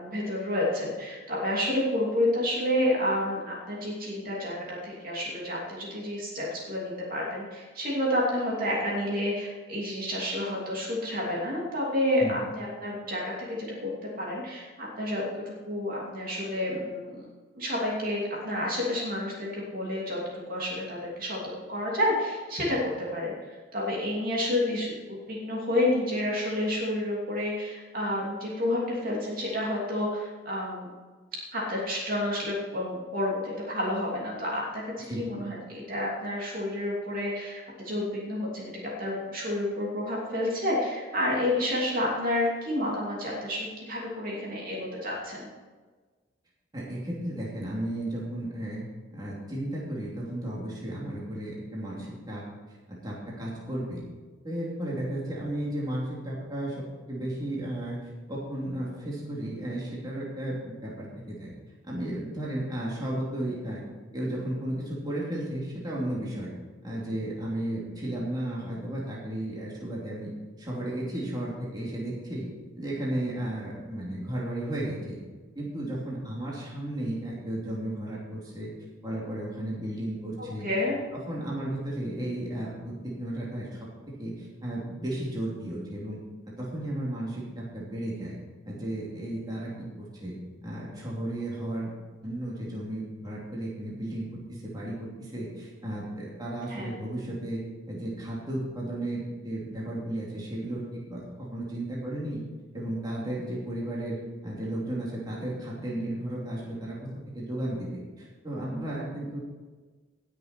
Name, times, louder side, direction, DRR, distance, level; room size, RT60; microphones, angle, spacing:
voice 1, 0.0-17.3 17.5-20.2 20.5-22.8 23.1-30.9 31.5-45.5 80.4-81.0 96.7-96.9, left 1 dB, 45° right, -4 dB, 2.8 m, -30 dB
voice 2, 46.7-48.8 49.1-54.0 54.4-58.0 58.3-61.5 61.8-63.8 64.1-66.5 66.8-70.3 70.6-72.5 72.8-75.2 75.5-78.7 79.0-80.7 81.3-83.8 84.2-86.2 86.5-88.4 88.6-90.3 90.6-91.9 92.2-97.6 97.9-102.4 102.7-104.2 104.4-107.0 107.3-109.4, right 1 dB, 20° right, -6 dB, 3.0 m, -34 dB
18.5 x 6.8 x 4.5 m, 1.4 s
head